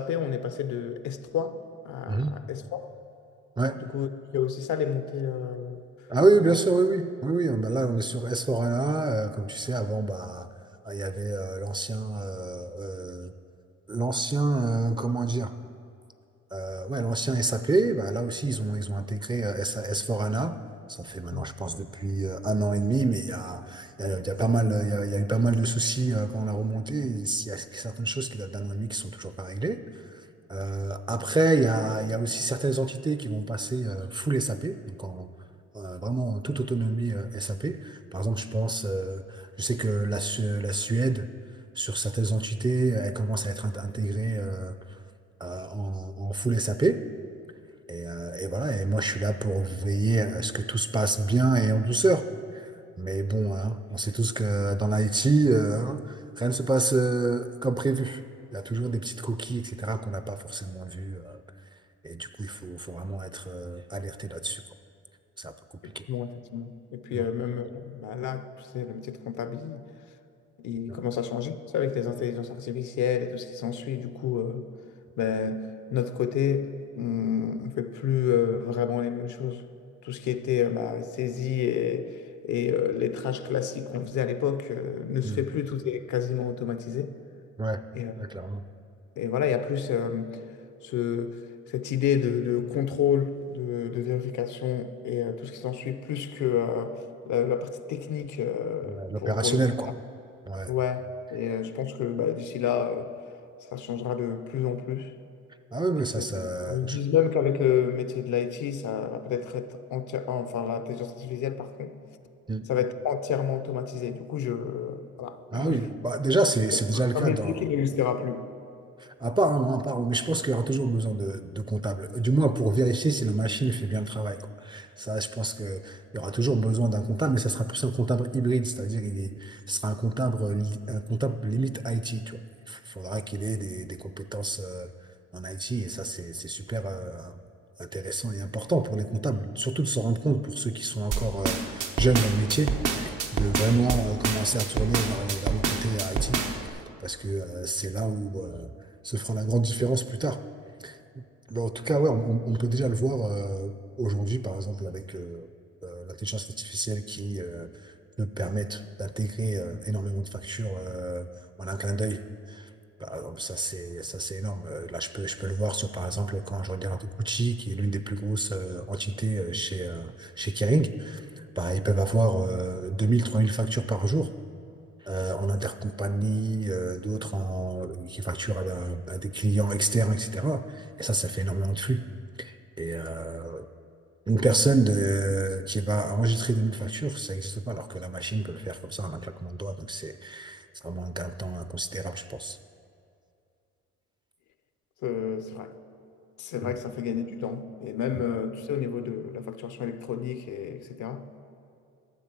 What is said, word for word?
on est passé de S trois à Mhm. S trois. Ouais. Du coup, il y a aussi ça, les montées. euh, Ah oui, bien sûr, oui, oui. Oui, oui, bah là, on est sur s quatre euh, comme tu sais, avant, bah, il y avait euh, l'ancien, euh, euh, l'ancien, euh, comment dire, euh, ouais, l'ancien S A P. Bah, là aussi, ils ont, ils ont intégré euh, S- S4ANA. Ça fait maintenant, je pense, depuis euh, un an et demi, mais il y a, il y a- il y a pas mal, il y a, il y a eu pas mal de soucis euh, quand on l'a remonté. Il y a certaines choses qui datent d'un an et demi qui sont toujours pas réglées. Euh, après, il y a, il y a aussi certaines entités qui vont passer euh, full S A P, donc en, euh, vraiment en toute autonomie euh, S A P. Par exemple, je pense, euh, je sais que la, Su- la Suède, sur certaines entités, elle commence à être int- intégrée euh, euh, en, en full S A P. Et, euh, et voilà, et moi je suis là pour veiller à ce que tout se passe bien et en douceur. Mais bon, hein, on sait tous que dans l'I T, euh, hein, rien ne se passe euh, comme prévu. Il y a toujours des petites coquilles, et cetera, qu'on n'a pas forcément vues. euh, et du coup, il faut, faut vraiment être euh, alerté là-dessus, quoi. C'est un peu compliqué. Effectivement, effectivement. Et puis, Ouais. euh, même euh, bah, là, tu sais, le métier de comptable, il, il commence à changer. C'est avec les intelligences artificielles et tout ce qui s'ensuit. Du coup, euh, ben, notre côté, on ne fait plus euh, vraiment les mêmes choses. Tout ce qui était euh, bah, saisie et, et euh, lettrage classique qu'on faisait à l'époque euh, ne se fait Mm. plus. Tout est quasiment automatisé. Ouais, Et, euh, ouais, clairement. et voilà, il y a plus euh, ce, cette idée de, de contrôle, de, de vérification et euh, tout ce qui s'ensuit, plus que euh, la, la partie technique euh, Ouais, pour, pour le l'opérationnel, quoi. comptable. Ouais. Ouais, et euh, je pense que bah, d'ici là, euh, ça changera de plus en plus. Ah oui, Et oui, ça, que ça. je je- dis même qu'avec le métier de l'I T, ça va peut-être être entièrement, enfin l'intelligence artificielle par contre, ça va Mm. être entièrement automatisé. Du coup, je, voilà, Ah oui, bah, déjà, c'est c'est déjà le un cas métier qui dans. n'existera plus. À part, hein, à part, mais je pense qu'il y aura toujours besoin de, de comptables. Du moins pour vérifier si la machine fait bien le travail, quoi. Ça, je pense qu'il y aura toujours besoin d'un comptable, mais ça sera plus un comptable hybride, c'est-à-dire il est- ce sera un comptable, li- un comptable limite I T, tu vois. Il faudra qu'il ait des, des compétences euh, en I T, et ça, c'est c'est super euh, intéressant et important pour les comptables, surtout de se rendre compte, pour ceux qui sont encore euh, jeunes dans le métier, de vraiment euh, commencer à tourner vers, vers le côté I T, parce que euh, c'est là où euh, se fera la grande différence plus tard. Mais en tout cas, ouais, on, on peut déjà le voir euh, aujourd'hui, par exemple, avec euh, euh, l'intelligence artificielle qui euh, peut permettre d'intégrer euh, énormément de factures euh, en un clin d'œil. Par exemple, ça c'est ça c'est énorme. Euh, Là, je peux je peux le voir sur par exemple quand je regarde Gucci, qui est l'une des plus grosses euh, entités euh, chez euh, chez Kering. Bah, ils peuvent avoir euh, deux mille, trois mille factures par jour euh, en intercompagnie, euh, d'autres en- qui facturent à, la- à des clients externes, et cetera. Et ça, ça fait énormément de flux. Et euh, une personne de- qui va enregistrer deux mille factures, ça n'existe pas, alors que la machine peut le faire comme ça en un claquement de doigts. Donc c'est c'est vraiment un gain de temps considérable, je pense. C'est c'est vrai. C'est vrai que ça fait gagner du temps. Et même, euh, tu sais, au niveau de la facturation électronique, et, etc.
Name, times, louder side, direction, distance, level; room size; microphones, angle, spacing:
voice 1, 0.0-1.6 1.8-2.9 3.8-5.8 21.3-21.5 24.0-24.2 65.8-69.8 70.6-74.7 75.2-79.6 80.0-87.1 87.9-88.1 89.2-90.4 90.8-91.4 91.7-99.6 100.7-103.1 103.6-105.1 105.9-111.9 112.7-115.8 116.7-118.5 195.0-195.7 196.4-201.2, left 8 dB, 75° left, 0.6 m, -29 dB
voice 2, 2.1-2.4 3.6-3.8 6.1-10.5 10.8-13.3 13.9-15.5 16.5-20.6 20.9-29.8 30.1-30.2 30.5-35.3 35.7-41.3 41.8-45.0 45.4-47.1 47.9-52.3 52.5-52.7 53.0-58.2 58.5-61.4 62.0-64.6 65.4-65.5 65.9-66.1 67.1-67.2 85.2-85.4 87.6-87.8 88.2-88.6 98.8-99.9 100.5-100.7 105.7-107.0 112.5-112.7 115.5-117.6 119.0-132.4 132.7-134.9 135.3-137.4 137.8-148.7 149.0-150.4 150.8-151.2 151.5-155.5 155.8-161.3 161.6-162.2 162.5-162.7 163.0-174.3 175.0-182.1 182.4-183.7 184.3-192.6 196.6-196.7 198.1-198.2, right 2 dB, 15° right, 0.4 m, -28 dB
sound 1, 141.1-146.7, right 5 dB, 80° right, 1.0 m, -27 dB
12.0 x 7.0 x 5.9 m
cardioid pair, 90°, 30 cm